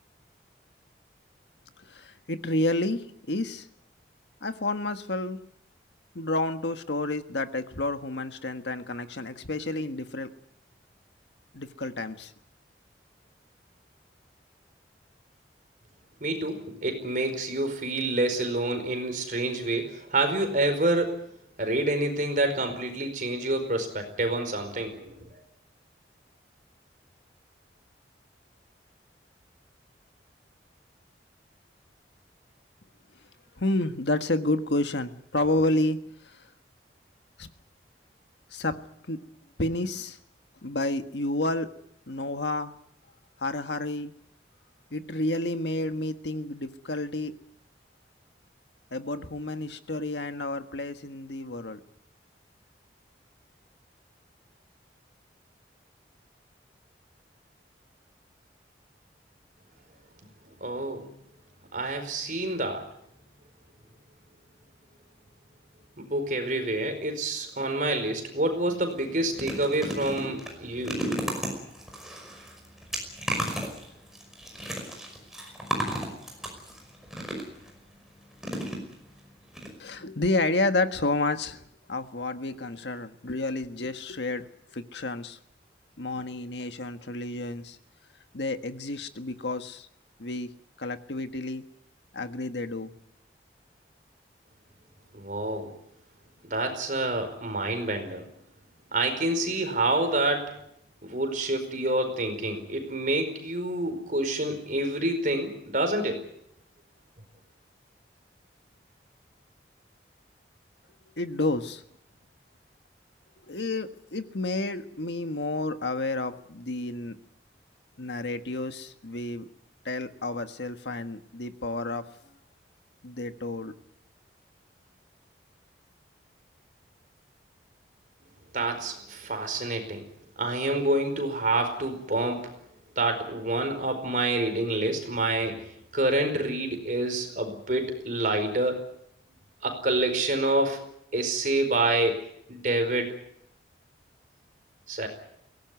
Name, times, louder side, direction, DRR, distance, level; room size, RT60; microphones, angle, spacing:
voice 1, 1.9-3.6 4.4-5.4 6.1-10.3 11.5-12.3 33.6-36.0 37.4-37.5 38.5-38.8 39.1-39.2 39.6-40.2 40.6-41.7 42.1-42.7 43.4-44.1 44.9-47.3 48.9-51.8 79.8-81.6 81.9-85.4 86.0-87.8 88.3-89.9 90.2-90.5 90.8-91.6 92.1-92.9 111.2-111.8 113.5-117.2 118.0-119.5 119.8-122.0 123.0-123.7, left 2 dB, 85° left, 8 dB, 1.6 m, -30 dB
voice 2, 16.2-21.2 21.6-25.4 60.6-61.1 61.7-62.9 66.0-71.6 95.1-95.7 96.4-98.3 98.9-100.6 101.0-106.3 128.5-130.1 130.4-132.5 133.0-138.9 139.6-140.8 141.1-142.2 142.5-143.2 144.9-145.1, right 2 dB, 50° right, 6 dB, 4.7 m, -27 dB
sound 1, 68.4-68.5 68.9-77.7 78.4-79.2 79.5-79.7 79.9-80.0, right 1 dB, ahead, 5.5 m, -34 dB
22.5 x 17.5 x 9.5 m, 0.74 s
head